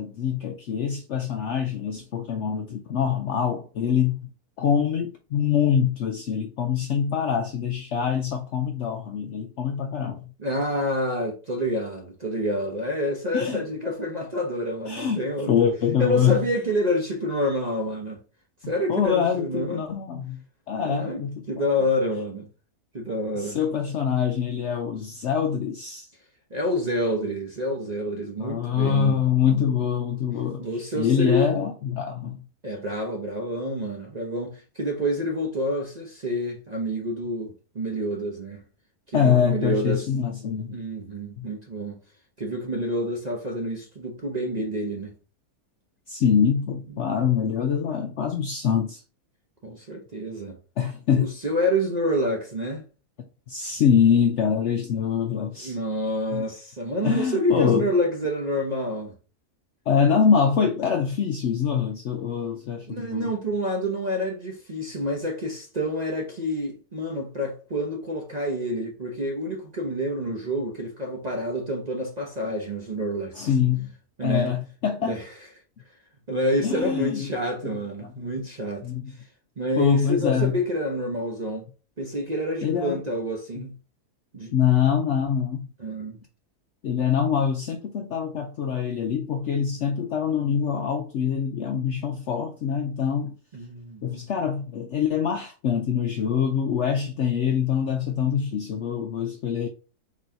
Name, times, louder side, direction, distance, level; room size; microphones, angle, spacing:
voice 1, 0.0-4.2 4.6-10.3 13.3-13.7 14.9-16.4 18.6-20.4 20.7-21.6 23.4-26.1 28.4-30.7 30.9-32.4 39.1-40.8 41.4-41.5 46.1-49.0 50.8-51.3 53.5-55.8 56.3-56.5 57.0-57.9 59.9-63.3 73.3-73.9 74.2-75.1 76.6-77.3 77.6-77.8 78.8-79.1 79.8-80.5 82.6-83.0 83.6-83.7 84.5-85.7 86.8-93.3 94.0-99.7, left 7 dB, 70° left, 0.7 m, -24 dB
voice 2, 10.4-15.7 16.0-18.2 18.6-19.8 20.8-21.2 21.5-22.5 22.9-23.6 26.5-29.2 30.6-31.5 32.6-38.6 39.1-40.1 40.7-42.0 42.4-45.1 46.9-47.5 49.6-50.6 51.2-52.8 55.6-59.1 62.9-73.3 74.2-74.5 75.0-75.3 76.3-78.9 79.6-81.7 82.0-83.7 84.3-84.5 85.8-86.2 93.5-94.3, equal, 40° right, 0.6 m, -28 dB
3.9 x 3.1 x 4.3 m
omnidirectional pair, 1.7 m